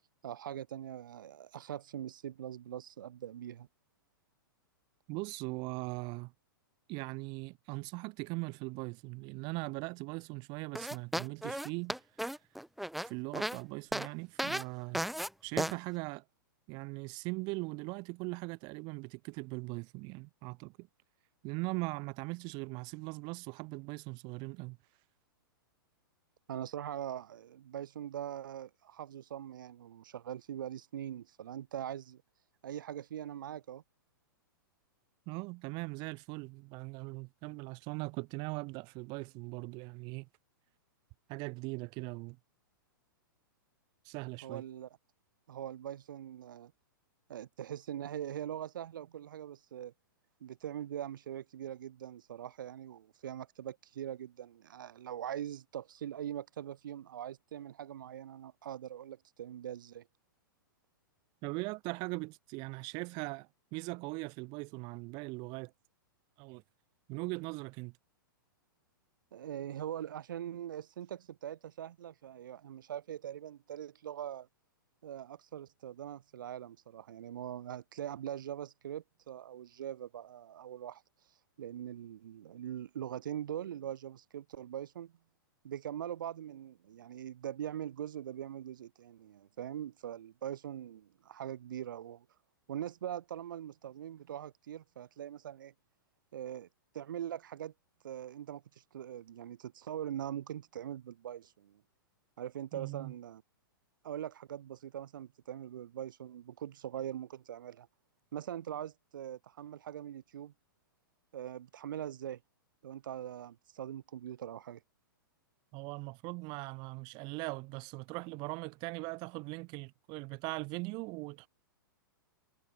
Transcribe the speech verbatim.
أو حاجة تانية أخف من السي بلس بلس أبدأ بيها؟ بص، هو يعني أنصحك تكمل في البايثون، لأن أنا بدأت بايثون شوية بس ما كملتش فيه، في اللغة بتاع البايثون يعني. فشايفها حاجة يعني سيمبل، ودلوقتي كل حاجة تقريبا بتتكتب بالبايثون يعني أعتقد، لأن أنا ما ما اتعاملتش غير مع سي بلس بلس وحبة بايثون صغيرين أوي. أنا صراحة بايثون ده حافظه صم يعني، وشغال فيه بقالي سنين، فلو أنت عايز أي حاجة فيه أنا معاك أهو. اه تمام زي الفل، بقى نكمل عشان أنا كنت ناوي أبدأ في بايثون برضو، يعني إيه حاجة جديدة كده وسهلة هو شوية. ال... هو البايثون آه، تحس إن هي هي لغة سهلة وكل حاجة، بس آه، بتعمل بيها مشاريع كبيرة جدا صراحة يعني، وفيها مكتبات كتيرة جدا. آه، لو عايز تفصيل أي مكتبة فيهم أو عايز تعمل حاجة معينة أنا أقدر أقولك تتعمل بيها إزاي. طب إيه أكتر حاجة بت... يعني شايفها ميزة قوية في البايثون عن باقي اللغات، أو من وجهة نظرك أنت؟ آه، هو عشان السنتكس بتاعتها سهلة، فأنا مش عارف، هي تقريبا تالت لغة آه، أكثر استخداما في العالم صراحة يعني. ما هتلاقي قبلها الجافا سكريبت أو الجافا بقى أول واحدة، لأن ال- اللغتين دول اللي هو الجافا سكريبت والبايثون بيكملوا بعض، من يعني ده بيعمل جزء وده بيعمل جزء تاني يعني، فاهم؟ فالبايثون حاجة كبيرة و... والناس بقى طالما المستخدمين بتوعها كتير، فهتلاقي مثلا إيه، آه، تعمل لك حاجات آه، أنت ما كنتش ت- يعني تتصور إنها ممكن تتعمل بالبايثون يعني. عارف أنت مم. مثلا، اقول لك حاجات بسيطه مثلا بتتعمل بالبايثون بكود صغير ممكن تعملها. مثلا انت لو عايز ت- تحمل حاجه من اليوتيوب، آه، بتحملها ازاي لو انت على- بتستخدم الكمبيوتر او حاجه؟ هو المفروض ما, ما مش الاود، بس بتروح لبرامج تاني بقى تاخد لينك ال- بتاع الفيديو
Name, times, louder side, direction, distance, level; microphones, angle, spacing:
voice 1, 0.2-3.7 26.5-32.2 32.6-33.8 44.4-45.0 45.5-46.7 47.3-49.9 50.4-60.1 69.3-74.5 75.0-81.0 81.6-85.1 85.6-92.3 92.7-95.7 96.3-96.7 96.9-97.7 98.0-101.8 102.4-103.4 104.0-107.9 108.3-110.5 111.3-112.4 112.8-114.8, right 10 dB, 65° right, 2.0 m, -42 dB
voice 2, 5.1-6.3 6.9-12.0 13.0-15.1 15.4-16.2 16.7-20.9 21.4-24.8 35.3-40.3 41.3-42.4 44.1-44.6 61.4-65.7 66.4-66.6 67.1-67.9 102.7-103.1 115.7-121.5, right 28 dB, 40° right, 2.0 m, -40 dB
sound 1, 10.7-13.6 13.9-14.1 14.4-14.6 14.9-15.3 15.6-15.7, equal, ahead, 0.7 m, -34 dB
figure-of-eight pair, 110°, 12 cm